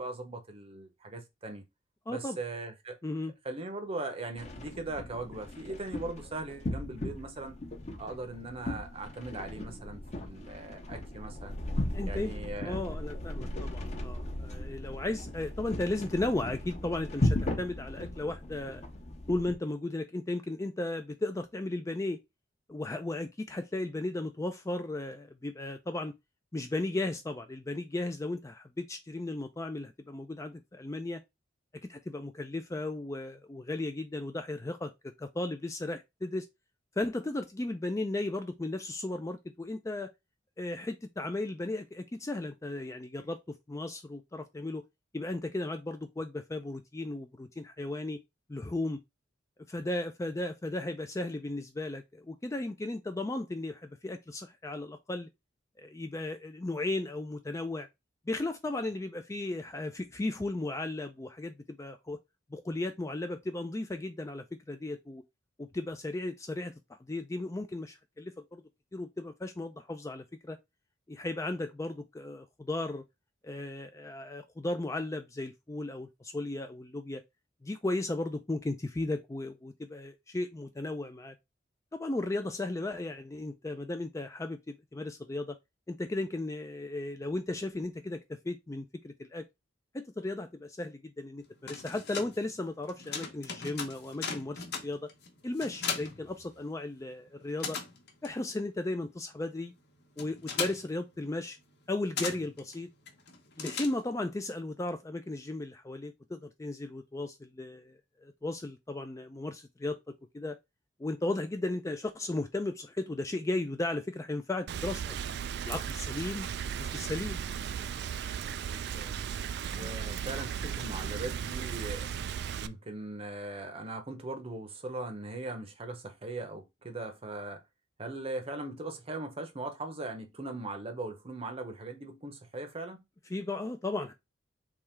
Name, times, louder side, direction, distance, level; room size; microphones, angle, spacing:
voice 1, 0.0-1.6 2.1-3.0 3.4-7.6 8.0-11.6 12.0-12.8 118.4-119.2 119.7-122.1 122.6-127.6 128.0-133.0, right 2 dB, 30° right, 0.8 m, -39 dB
voice 2, 2.1-2.4 3.0-3.3 11.9-12.3 12.6-18.8 19.3-22.2 22.7-26.1 26.5-31.2 31.9-34.9 35.2-36.5 37.0-40.1 40.6-44.8 45.1-48.2 48.5-49.0 49.7-55.3 55.8-57.9 58.3-62.2 62.5-65.2 65.6-68.6 68.9-70.6 71.1-73.0 73.4-77.2 77.6-81.3 81.9-85.6 85.9-89.4 89.9-95.1 95.4-97.8 98.2-99.7 100.2-101.6 101.9-102.9 103.6-110.0 110.3-110.6 111.0-115.2 115.6-116.5 116.8-117.4 133.3-134.1, left 2 dB, 15° left, 0.4 m, -35 dB
Moored sailboat interior in strong breeze, 4.4-19.5, left 1 dB, 35° left, 0.8 m, -36 dB
sound 1, 91.4-97.0 97.3-104.4, left 5 dB, 60° left, 1.0 m, -40 dB
Rain, 114.7-122.7, right 8 dB, 60° right, 0.3 m, -36 dB
3.6 x 3.1 x 4.4 m
head